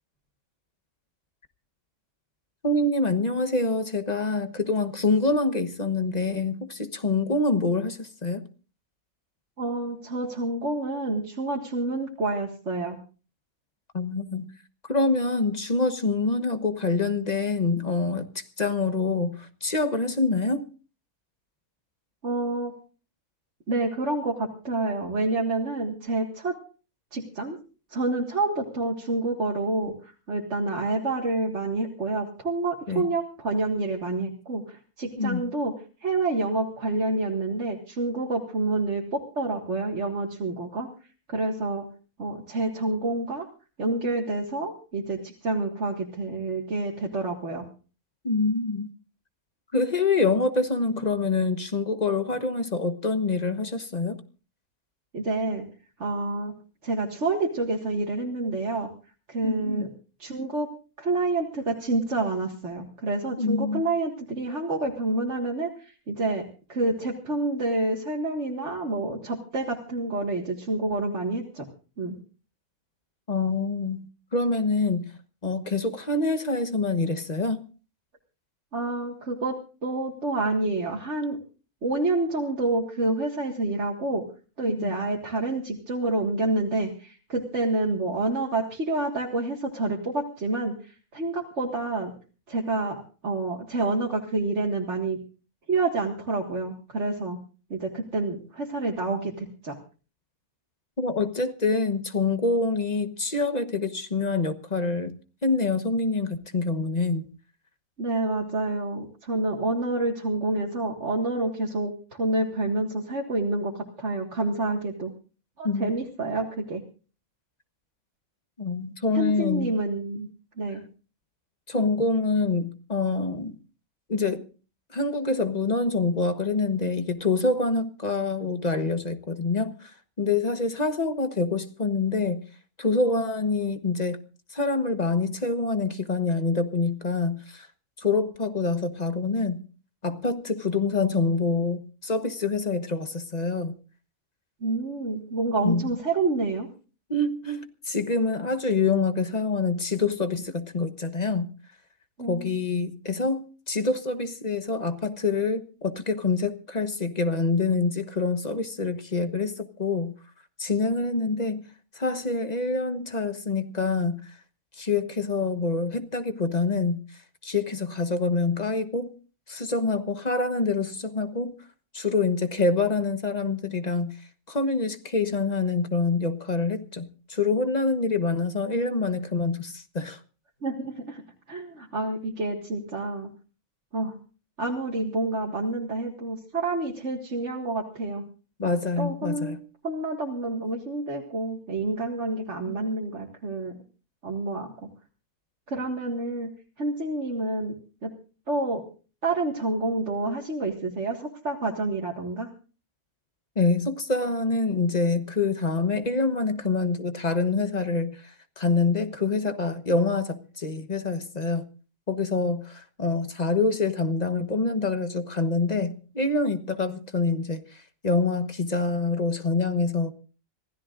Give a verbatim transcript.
성님님 안녕하세요. 제가 그동안 궁금한 게 있었는데 혹시 전공은 뭘 하셨어요? 어, 저 전공은 중어중문과였어요. 아, 그러면 중어 중문하고 관련된 어, 직장으로 취업을 하셨나요? 어, 네, 그런 것 같아요. 왜냐면은 제 첫 직장? 저는 처음부터 중국어로 일단은 알바를 많이 했고요. 통역, 네. 통역, 번역 일을 많이 했고, 음. 직장도 해외 영업 관련이었는데 중국어 부문을 뽑더라고요. 영어, 중국어. 그래서 어, 제 전공과 연결돼서 이제 직장을 구하게 되게 되더라고요. 음. 그 해외 영업에서는 그러면은 중국어를 활용해서 어떤 일을 하셨어요? 이제 어, 제가 주얼리 쪽에서 일을 했는데요. 그 음. 중국 클라이언트가 진짜 많았어요. 그래서 중국 음. 클라이언트들이 한국을 방문하면은 이제 그 제품들 설명이나 뭐 접대 같은 거를 이제 중국어로 많이 했죠. 음. 어, 그러면은 어, 계속 한 회사에서만 일했어요? 아, 그것도 또 아니에요. 한 오 년 정도 그 회사에서 일하고 또 이제 아예 다른 직종으로 옮겼는데 그때는 뭐 언어가 필요하다고 해서 저를 뽑았지만 생각보다 제가, 어, 제 언어가 그 일에는 많이 필요하지 않더라고요. 그래서 이제 그땐 회사를 나오게 됐죠. 어, 어쨌든 전공이 취업에 되게 중요한 역할을 했네요. 성민님 같은 경우는. 네, 맞아요. 저는 언어를 전공해서 언어로 계속 돈을 벌면서 살고 있는 것 같아요. 감사하게도. 어, 음. 재밌어요, 그게. 어, 저는 현진님은, 네. 전공은 어, 이제 한국에서 문헌정보학을 했는데 이게 도서관학과로도 알려져 있거든요. 근데 사실 사서가 되고 싶었는데 도서관이 이제 사람을 많이 채용하는 기관이 아니다 보니까 졸업하고 나서 바로는 아파트 부동산 정보 서비스 회사에 들어갔었어요. 음, 뭔가 엄청 음. 새롭네요. 지금은 아주 유용하게 사용하는 지도 서비스 같은 거 있잖아요. 음, 거기에서 지도 서비스에서 아파트를 어떻게 검색할 수 있게 만드는지 그런 서비스를 기획을 했었고 진행을 했는데 사실 일 년 차였으니까 기획해서 뭘 했다기보다는 기획해서 가져가면 까이고 수정하고 하라는 대로 수정하고 주로 이제 개발하는 사람들이랑 커뮤니케이션 하는 그런 역할을 했죠. 주로 혼나는 일이 많아서 일 년 만에 그만뒀어요. 아, 이게 진짜, 어, 아무리 뭔가 맞는다 해도 사람이 제일 중요한 것 같아요. 또 맞아요, 맞아요. 혼, 혼나다 보면 너무 힘들고 인간관계가 안 맞는 거야, 그 업무하고. 그러면은 현진님은 또 다른 전공도 하신 거 있으세요? 석사 과정이라던가? 네, 석사는 이제 그 다음에 일 년 만에 그만두고 다른 회사를 갔는데 그 회사가 영화 잡지 회사였어요. 거기서 어, 자료실 담당을 뽑는다 그래가지고 갔는데 일 년 있다가부터는 이제 영화 기자로 전향해서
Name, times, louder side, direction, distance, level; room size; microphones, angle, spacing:
voice 1, 2.6-8.5 13.9-14.5 14.8-20.7 32.9-33.1 35.2-35.5 48.2-48.9 49.7-54.2 59.4-59.9 63.4-63.8 73.3-75.1 75.4-77.6 84.7-85.0 101.0-107.3 115.6-115.9 118.6-119.7 121.7-123.6 124.1-124.4 124.9-129.9 130.2-132.4 132.8-134.2 134.5-137.7 138.0-139.6 140.0-143.7 145.6-145.9 147.1-151.5 152.3-160.1 160.6-161.7 161.9-164.2 164.8-169.2 169.5-171.6 171.9-174.2 174.5-180.2 188.6-189.6 192.7-192.8 203.5-211.6 212.1-220.1, left 3 dB, 30° left, 1.2 m, -26 dB
voice 2, 9.6-13.0 22.2-22.7 23.7-26.5 27.1-27.6 27.9-35.7 36.0-40.9 41.3-41.9 42.2-43.5 43.8-47.7 55.1-55.6 56.0-56.5 56.8-58.9 59.3-59.9 60.2-60.7 61.0-66.4 66.7-71.7 72.0-72.2 78.7-79.5 79.8-81.4 81.8-84.2 84.6-92.1 92.5-95.2 95.7-97.4 97.7-99.8 108.0-115.1 115.6-116.8 119.1-120.3 120.6-120.8 144.6-146.7 152.2-152.5 180.6-181.2 181.5-183.3 183.9-184.1 184.6-188.2 189.0-189.6 189.8-193.7 194.2-194.7 195.7-196.5 196.8-197.7 198.0-198.1 198.5-198.8 199.2-202.5, right 2 dB, 50° right, 2.2 m, -28 dB
26.0 x 16.5 x 2.5 m
omnidirectional pair, 1.5 m